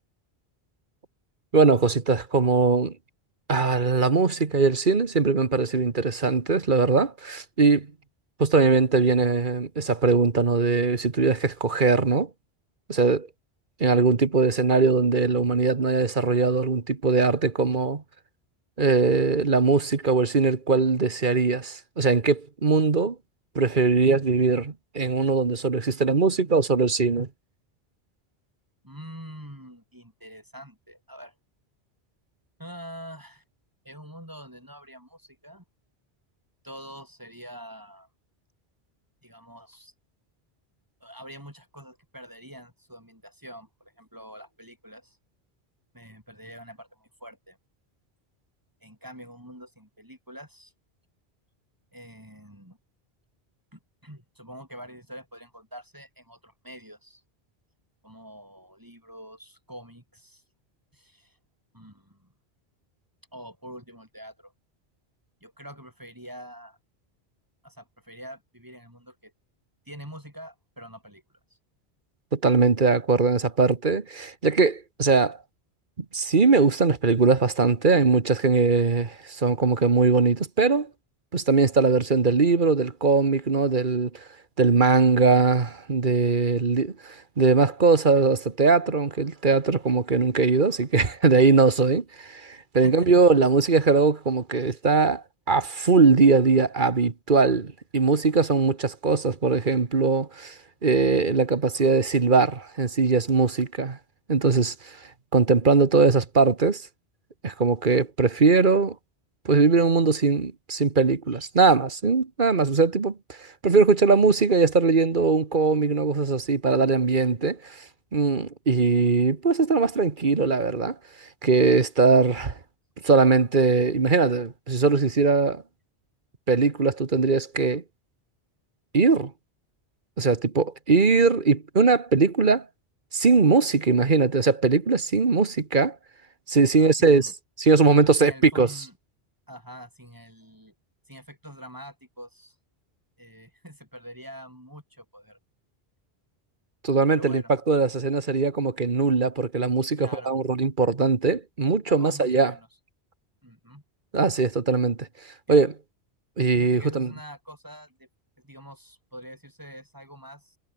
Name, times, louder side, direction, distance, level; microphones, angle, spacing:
voice 1, 1.5-2.9 3.5-7.9 8.4-12.3 12.9-13.3 13.8-18.0 18.8-23.1 23.5-27.3 72.3-75.4 76.0-80.9 81.3-84.1 84.6-100.5 100.8-104.0 104.3-104.7 105.3-106.8 107.4-108.9 109.4-113.2 113.6-117.8 118.1-120.9 121.4-122.5 123.0-125.6 126.5-127.8 128.9-129.3 130.2-132.6 133.1-135.9 136.5-137.3 137.6-138.7 146.8-152.5 154.1-155.1 155.5-155.7 156.4-157.1, right 4 dB, 50° right, 1.6 m, -21 dB
voice 2, 28.8-31.3 32.6-33.4 33.9-35.6 36.6-38.1 39.2-39.9 41.0-45.2 45.9-47.6 48.8-50.7 51.9-52.8 53.7-57.2 58.0-60.4 60.9-61.4 61.7-62.3 63.3-64.5 65.4-66.8 67.6-69.3 69.9-71.2 92.8-93.1 136.7-137.3 138.2-138.9 139.5-140.7 141.1-142.6 143.2-145.4 147.1-147.5 150.0-150.4 151.9-152.7 153.4-153.8 155.5-155.6 156.6-158.1 158.4-160.6, equal, 20° right, 6.9 m, -45 dB
omnidirectional pair, 1.1 m